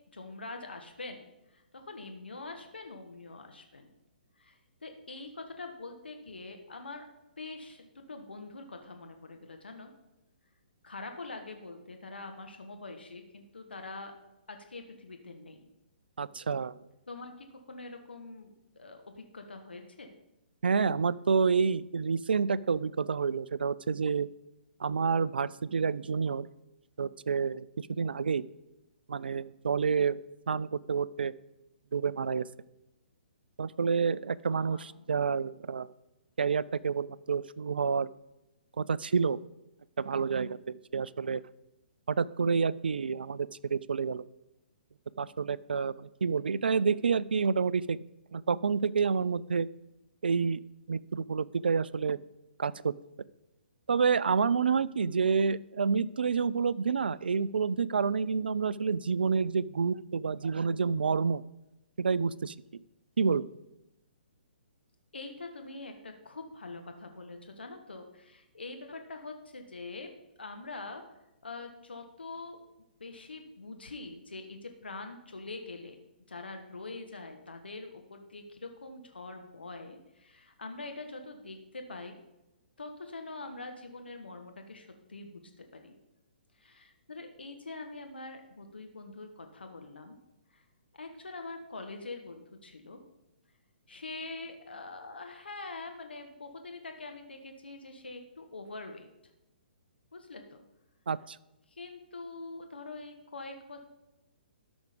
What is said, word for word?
যমরাজ আসবেন, তখন এমনিও আসবেন অমনিও আসবেন। তো এই কথাটা বলতে গিয়ে আমার বেশ দুটো বন্ধুর কথা মনে পড়ে গেল জানো। খারাপও লাগে বলতে, তারা আমার সমবয়সী, কিন্তু তারা আজকে এই পৃথিবীতে নেই। আচ্ছা। তোমার কি কখনো এরকম আহ, অভিজ্ঞতা হয়েছে? হ্যাঁ, আমার তো এই রিসেন্ট একটা অভিজ্ঞতা হইলো। সেটা হচ্ছে যে আমার ভার্সিটির এক জুনিয়র হচ্ছে কিছুদিন আগেই মানে জলে স্নান করতে করতে ডুবে মারা গেছে। তো আসলে একটা মানুষ যার ক্যারিয়ারটা কেবলমাত্র শুরু হওয়ার কথা ছিল একটা ভালো জায়গাতে, সে আসলে হঠাৎ করেই আর কি আমাদের ছেড়ে চলে গেল। তো আসলে একটা মানে কি বলবো, এটা দেখেই আর কি মোটামুটি সে মানে তখন থেকেই আমার মধ্যে এই মৃত্যুর উপলব্ধিটাই আসলে কাজ করতে পারে। তবে আমার মনে হয় কি যে আহ, মৃত্যুর এই যে উপলব্ধি না, এই উপলব্ধির কারণেই কিন্তু আমরা আসলে জীবনের যে গুরুত্ব বা জীবনের যে মর্ম সেটাই বুঝতে শিখি। কি বলবো? এইটা তুমি একটা খুব ভালো কথা বলেছো জানো তো। এই ব্যাপারটা হচ্ছে যে আমরা আহ, যত বেশি বুঝি যে এই যে প্রাণ চলে গেলে যারা রয়ে যায় তাদের ওপর দিয়ে কিরকম ঝড় বয়, আমরা এটা যত দেখতে পাই, তত যেন আমরা জীবনের মর্মটাকে সত্যিই বুঝতে পারি। ধরো এই যে আমি আমার দুই বন্ধুর কথা বললাম, একজন আমার কলেজের বন্ধু ছিল। সে আহ, হ্যাঁ মানে বহুদিনই তাকে আমি দেখেছি যে সে একটু ওভারওয়েট, বুঝলে তো। আচ্ছা। কিন্তু ধরো এই কয়েক বছর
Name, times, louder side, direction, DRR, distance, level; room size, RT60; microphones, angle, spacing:
voice 1, 0.1-3.9 4.4-7.0 7.4-9.9 10.8-14.1 14.5-15.6 17.1-20.1 34.5-35.0 65.1-70.1 70.4-71.0 71.4-72.6 73.0-76.0 76.3-82.2 82.8-85.9 86.5-90.2 90.5-90.6 90.9-93.0 93.9-99.1 100.1-100.6 101.7-103.8, left 3 dB, 80° left, 5 dB, 1.3 m, -44 dB
voice 2, 16.2-16.8 20.6-24.3 24.8-26.5 27.0-28.4 29.1-30.2 30.5-31.3 31.9-32.5 33.6-35.9 36.4-38.1 38.8-39.4 40.0-41.4 42.1-44.2 45.2-48.0 48.3-49.7 50.2-50.6 50.9-52.2 52.6-52.9 53.9-61.4 62.0-62.5 63.2-63.4 101.1-101.4, right 5 dB, 70° right, 20 dB, 0.4 m, -29 dB
13.0 x 6.2 x 5.1 m, 0.93 s
figure-of-eight pair, 130°, 6 cm